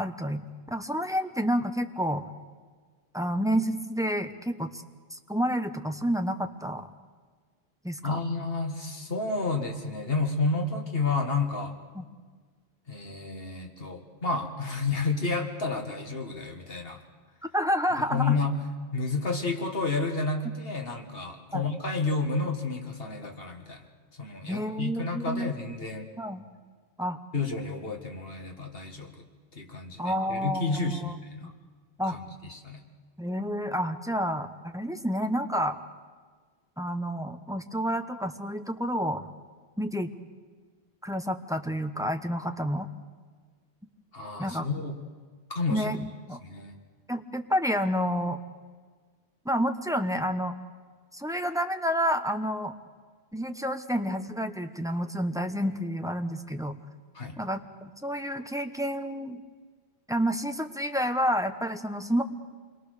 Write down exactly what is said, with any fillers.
あるとは言って、だからその辺ってなんか結構あ面接で結構つ突っ込まれるとかそういうのはなかったですか？ああ、そうですね。でもその時はなんか、あ、えーと、まあ、やる気やったら大丈夫だよみたいな。なんかそんな難しいことをやるんじゃなくて、なんかは細かい業務の積み重ねだからみたいな。そのい。へやっていく中でえ。全然はい。あ、徐々に覚えてもらえれば大丈夫っていう感じあで、やる気重視みたいなあ、感じあ、でしたね。へえ、あ、じゃあ、あれですね。なんか、あの、お人柄とかそういうところを見てくださったというか、相手の方も、ああ、なんか、そうかもしれないね、ですね。や、やっぱりあの、まあもちろんね、あの、それがダメなら、あの、履歴書時点で恥かいてるっていうのはもちろん大前提ではあるんですけど、はい。なんか、そういう経験、あ、まあ、新卒以外は、やっぱりその、その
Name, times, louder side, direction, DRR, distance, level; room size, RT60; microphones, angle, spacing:
voice 1, 0.0-2.2 3.1-4.8 5.1-6.9 7.8-8.2 11.9-12.0 17.5-18.4 21.5-21.6 24.5-25.5 26.2-26.4 27.0-27.2 30.0-31.1 31.4-31.5 32.0-32.2 33.2-35.8 36.8-39.3 39.8-40.1 41.0-42.9 44.4-44.7 45.7-46.0 46.3-46.4 47.1-48.4 49.4-50.6 51.1-52.7 53.3-56.8 57.4-59.4 60.1-62.2, equal, 5° right, 7 dB, 1.0 m, -29 dB
voice 2, 8.0-11.7 12.9-17.0 18.0-18.6 18.9-23.8 24.2-26.1 27.3-29.3 29.5-31.5 32.4-32.8 44.1-45.0 45.5-46.1 46.4-46.7 57.1-57.4, left 3 dB, 65° left, 3 dB, 2.2 m, -30 dB
27.5 x 22.0 x 6.7 m, 1.5 s
omnidirectional pair, 1.0 m